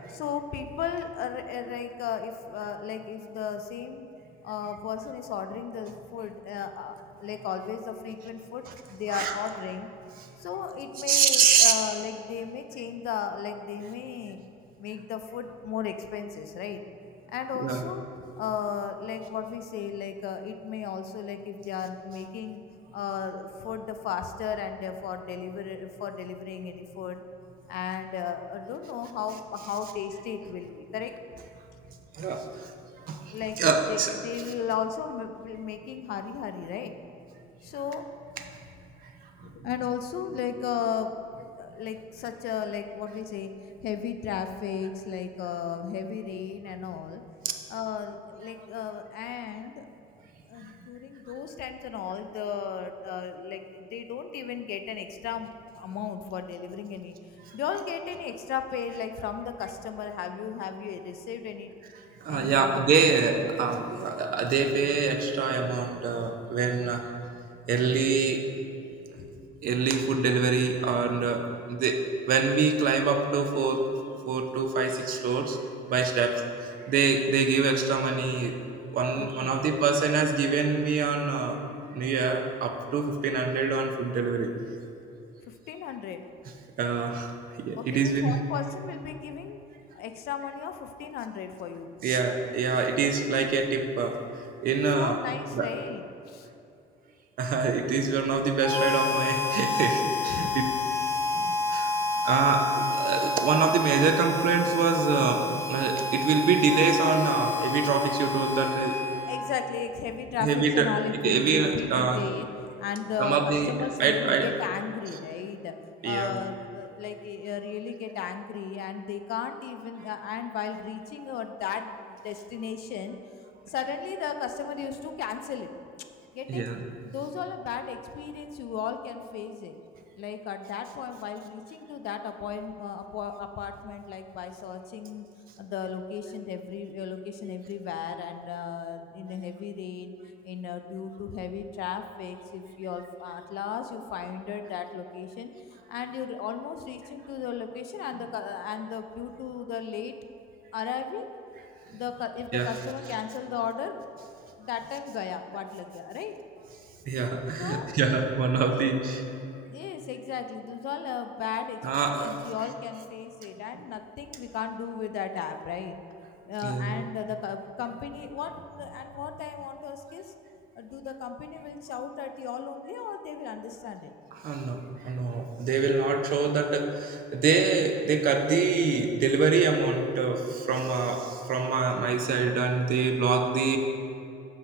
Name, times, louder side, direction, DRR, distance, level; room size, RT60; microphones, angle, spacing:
voice 1, 0.1-4.1 4.4-9.9 10.4-14.4 14.8-16.8 17.3-18.1 18.4-22.6 22.9-27.2 27.7-31.1 33.3-37.0 37.6-38.1 39.4-43.5 43.8-47.2 47.7-49.9 50.5-57.2 57.5-61.7 62.3-63.1 69.1-69.5 79.1-79.7 85.5-86.2 87.7-89.6 90.0-92.0 94.9-96.5 100.3-100.6 101.3-102.0 109.3-112.5 112.8-115.8 116.0-123.2 123.7-125.7 126.3-126.7 127.0-129.8 130.2-135.3 135.6-140.1 140.4-145.5 145.9-150.2 150.7-151.3 151.9-154.0 154.6-156.4 157.6-157.9 158.2-158.3 158.7-158.9 159.5-166.0 166.5-170.2 170.8-174.1, left 8 dB, 70° left, 8 dB, 0.4 m, -35 dB
voice 2, 11.1-11.7 17.6-17.8 32.1-32.7 33.0-34.1 39.4-39.5 50.6-50.7 57.5-57.6 62.2-67.0 67.7-68.4 69.6-71.4 71.7-72.0 72.3-73.8 74.3-78.6 78.9-81.6 81.9-84.5 86.8-87.3 87.6-88.4 92.0-95.2 95.5-95.7 97.4-100.7 101.4-101.9 102.2-105.4 105.7-108.9 110.4-110.9 111.2-112.2 113.2-114.5 116.0-116.3 126.5-126.8 152.5-152.7 157.1-159.2 161.8-162.4 166.6-166.9 174.3-183.8, right 5 dB, 60° right, 6 dB, 0.6 m, -25 dB
Harmonica, 98.6-109.7, left 3 dB, 15° left, 0.5 m, -29 dB
7.4 x 2.8 x 5.5 m, 2.7 s
cardioid pair, 110°, 17 cm